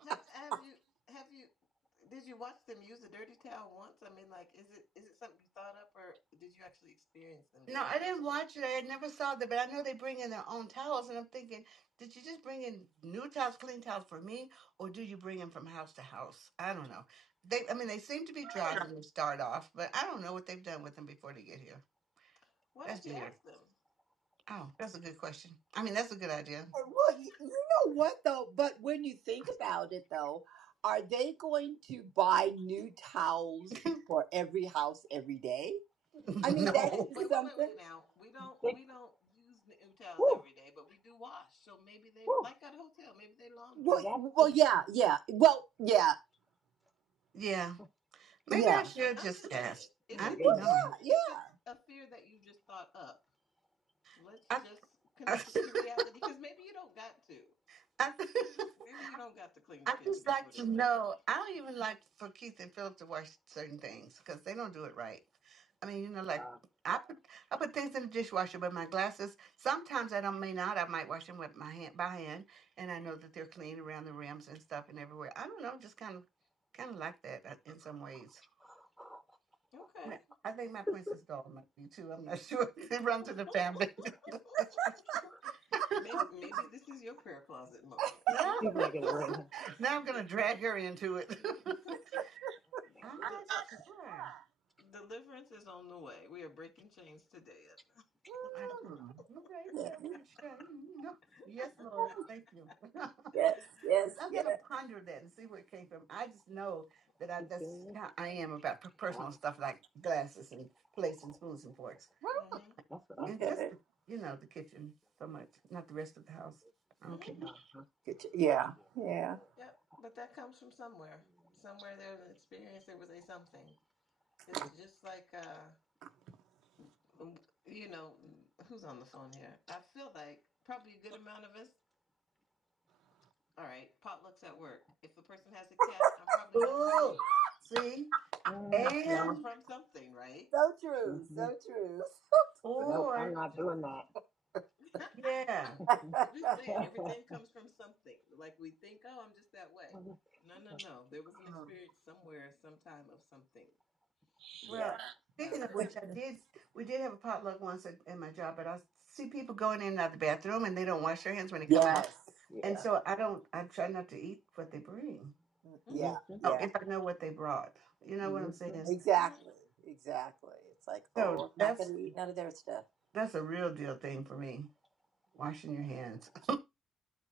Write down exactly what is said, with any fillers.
Have, have you have you did you watch them use the dirty towel once? I mean, like, is it is it something you thought up, or did you actually experience them? No, I didn't watch it. I never saw that, but I know they bring in their own towels, and I'm thinking, did you just bring in new towels, clean towels for me, or do you bring them from house to house? I don't know. They, I mean, they seem to be dry when they start off, but I don't know what they've done with them before they get here. Why That's don't you weird. ask them? Oh, that's a good question. I mean, that's a good idea. Well, you, you know what, though? But when you think about it, though, are they going to buy new towels for every house every day? I mean, that No. is Wait, wait, wait, something. wait now. We don't They, we don't use new towels whew, every day, but we do wash. So maybe they whew. like at a hotel, maybe they laundry. Well, That's well, yeah, yeah. Well, yeah, Yeah. Maybe I yeah. should I'm just just saying, ask. is I it don't Well, is it know. yeah, is it yeah. a fear that you just thought up? Let's I, just connect it to reality, because maybe you don't got to. I, Maybe you don't got to clean the I kitchen just like before to they come. know. I don't even like for Keith and Philip to wash certain things because they don't do it right. I mean, you know, like Uh, I put I put things in the dishwasher, but my glasses sometimes I don't may not. I might wash them with my hand by hand, and I know that they're clean around the rims and stuff and everywhere. I don't know, just kind of kind of like that uh, in some ways. I Okay. mean, I think my princess doll might be too. I'm not sure. It runs in the family. Maybe maybe this is your prayer closet moment. now, she's not gonna run. now I'm gonna drag her into it. I'm not sure. Deliverance is on the way. We are breaking chains today. I don't know. Okay, yeah, I'm not sure. No. Yes, Lord, thank you. Yes, yes, I'm gonna yes. ponder that and see where it came from. I just know that I that's Okay. how I am about per- personal stuff like glasses and plates and spoons and forks, hmm That's what and just Okay. the, you know the kitchen so much, not the rest of the house. I don't care. Uh-huh. Good. Yeah, yeah. Yep. But that comes from somewhere. Somewhere there's an experience. There was a something. It's just like uh, um, you know, who's on the phone here? I feel like probably a good amount of us. All right, potlucks at work. If the person has a cat, I'm probably hungry Oh, too. see, Mm, That comes and from something, right? So true, mhm. so true. Nope, I'm or not doing that. yeah, I'm just saying, everything comes from something. Like we think, oh, I'm just that way. No, no, no. There was an experience somewhere, sometime of something. well, Yeah. speaking Uh, of which, I did. We did have a potluck once at, at my job, but I see people going in and out of the bathroom and they don't wash their hands when they come out, Yes. and Yeah. so I don't. I try not to eat what they bring. Mm, Yeah. Mhm. Oh, Yeah. if I know what they brought, you know what I'm Mhm. saying. Exactly. Exactly. It's like, So oh, I'm not that's gonna eat none of their stuff. that's a real deal thing for me. Washing your hands.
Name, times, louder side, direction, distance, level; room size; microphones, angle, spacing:
voice 1, 0.0-0.8 1.1-1.5 2.0-7.9 8.3-8.4 22.4-23.7 24.5-24.7 36.7-43.9 49.2-51.4 51.7-53.2 54.2-54.8 55.2-55.4 55.6-57.5 58.9-59.9 60.2-60.8 79.7-80.3 83.5-84.6 85.2-88.9 90.0-90.2 91.4-91.5 91.8-92.2 92.8-93.6 94.8-98.0 98.4-98.9 99.2-99.7 100.1-100.5 101.3-102.1 102.7-102.8 103.4-103.9 112.3-112.8 117.0-117.4 119.6-121.3 121.6-123.8 124.5-125.8 126.8-131.8 133.6-137.2 138.7-140.5 142.9-143.6 144.8-145.8 146.3-150.0 150.4-153.7 154.8-155.0 155.4-155.8 165.9-166.2 169.2-169.4, left 4 dB, 80° left, 2.5 m, -52 dB
voice 2, 7.7-21.8 22.9-23.3 24.5-26.7 33.7-34.0 36.2-37.2 47.3-47.8 48.1-49.7 50.2-50.8 54.1-54.2 54.5-54.6 55.3-55.9 58.0-59.2 59.9-65.2 65.5-66.4 66.8-76.2 76.7-78.4 80.0-80.2 80.4-81.0 81.3-83.9 85.7-86.2 88.3-91.8 93.0-93.4 93.9-94.3 98.5-98.7 99.3-101.2 101.5-103.1 104.2-106.9 107.2-107.6 107.9-110.7 111.0-112.0 113.3-113.6 114.1-114.9 115.2-116.5 117.0-117.5 136.5-137.2 137.7-138.1 138.7-139.4 142.6-143.3 145.2-145.7 154.7-154.9 155.4-158.8 159.1-162.0 162.6-165.3 166.4-167.7 168.0-168.9 171.2-171.8 173.1-174.7 175.4-176.2 176.5-176.6, right 6 dB, 70° right, 1.1 m, -38 dB
voice 3, 18.4-18.8 26.7-33.7 34.1-35.8 36.4-36.9 37.3-37.7 43.8-46.2 48.5-48.8 50.4-51.5 84.5-85.5 86.1-86.2 86.5-86.6 88.0-88.4 89.1-89.3 89.5-89.7 92.1-93.6 94.1-94.4 98.3-99.1 99.7-100.1 102.0-102.1 103.3-103.6 103.8-104.6 112.2-112.4 113.2-113.7 118.1-119.4 124.5-124.7 135.8-136.4 136.9-137.5 138.4-138.5 140.5-142.5 142.8-142.9 145.9-146.9 151.5-151.6 154.4-155.1 155.8-155.9 161.7-162.1 162.7-162.9 165.6-166.7 168.8-169.3 169.9-172.8, right 11 dB, 90° right, 0.9 m, -32 dB
voice 4, 78.7-79.2 80.9-81.1 88.6-89.3 107.6-108.0 109.1-109.3 112.9-113.3 117.4-117.8 138.5-139.3 141.1-141.5 142.8-144.0 146.7-147.1 149.9-150.1 162.5-162.8 165.9-166.4 168.2-168.8, equal, 5° left, 0.9 m, -38 dB
12.0 x 4.7 x 2.7 m
cardioid pair, 90°, 0 cm